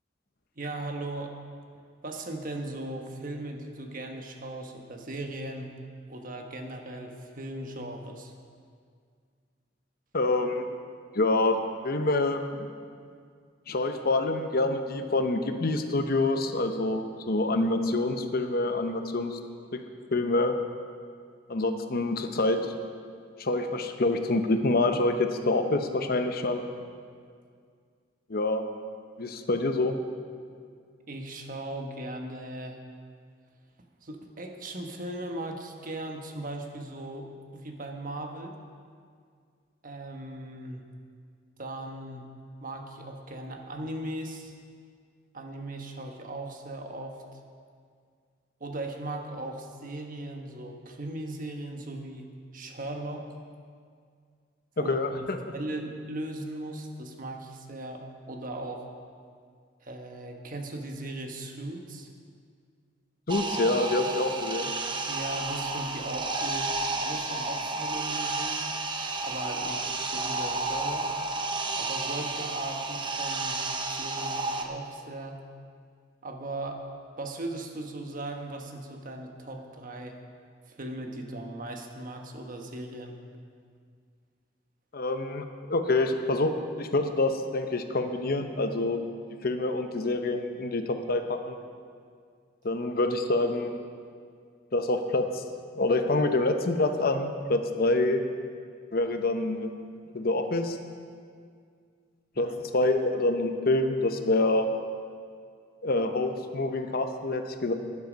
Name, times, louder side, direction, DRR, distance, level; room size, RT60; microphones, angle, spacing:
voice 1, 0.6-1.3 2.0-5.7 6.1-8.3 31.1-32.8 34.0-38.6 39.8-40.8 41.6-42.2 42.6-44.5 45.3-47.4 48.6-52.3 52.5-53.2 54.8-55.3 55.5-58.9 59.8-62.1 65.1-66.8 67.0-68.6 69.2-71.1 71.8-73.6 73.9-75.4 76.2-76.8 77.2-80.2 80.7-83.1 102.3-102.5, right 1 dB, 45° right, 3 dB, 1.2 m, -38 dB
voice 2, 10.1-10.6 11.1-11.6 11.8-12.7 13.7-19.4 19.7-19.8 20.1-20.5 21.5-22.6 23.4-26.6 28.3-28.6 29.2-30.0 54.8-55.4 63.3-64.7 84.9-89.0 89.4-91.6 92.6-93.8 94.7-95.4 95.7-98.2 98.9-99.7 100.1-100.8 102.4-104.7 105.8-107.7, left 2 dB, 50° left, 7 dB, 0.8 m, -26 dB
sound 1, 63.3-74.6, right 3 dB, 25° right, 0.8 m, -31 dB
12.0 x 10.5 x 5.2 m, 2.1 s
head